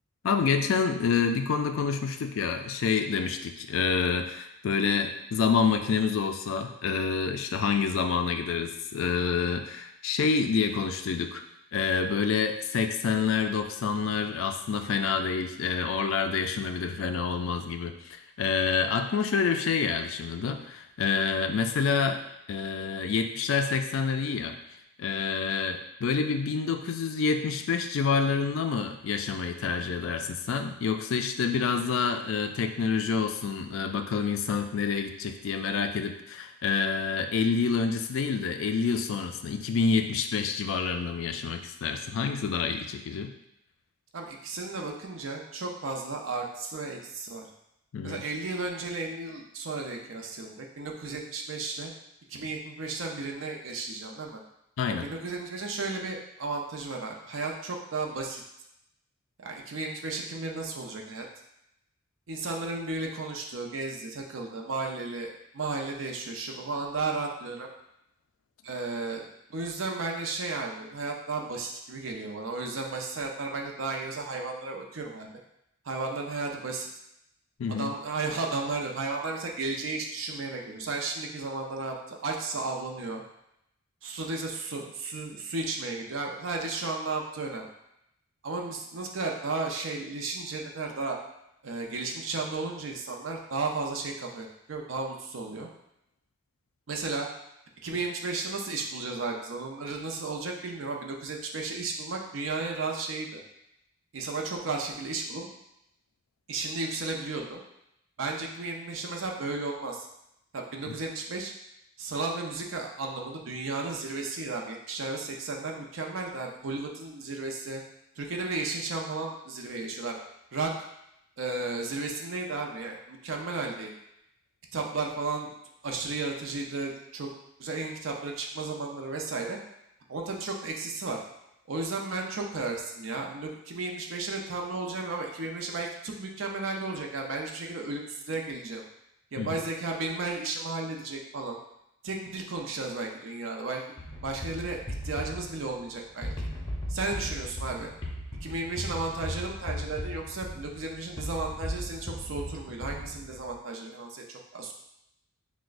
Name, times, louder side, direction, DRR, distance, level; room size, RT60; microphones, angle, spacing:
voice 1, 0.2-11.4 11.7-22.2 22.5-24.6 25.0-43.3 47.9-48.2 54.8-55.0 77.6-77.9 139.4-139.6, left 5 dB, 75° left, 7 dB, 0.4 m, -28 dB
voice 2, 44.1-47.5 48.0-51.9 52.3-54.4 54.9-58.4 59.4-61.3 62.3-67.7 68.6-75.3 75.8-76.9 77.7-83.2 84.0-87.7 88.4-91.2 91.6-95.7 96.9-97.3 97.8-103.4 104.1-105.5 106.5-107.6 108.2-110.1 110.5-111.5 112.0-117.8 118.2-120.2 120.5-120.7 121.4-123.9 124.7-125.5 125.8-127.3 127.6-129.6 130.1-131.2 131.7-138.8 139.3-141.6 142.0-143.8 144.2-144.8 145.0-146.5 146.9-147.9 148.4-154.7, right 3 dB, 70° right, 1 dB, 0.6 m, -34 dB
sound 1, 144.0-153.5, equal, 20° left, 0.5 m, -37 dB
5.9 x 2.1 x 2.5 m, 0.82 s
head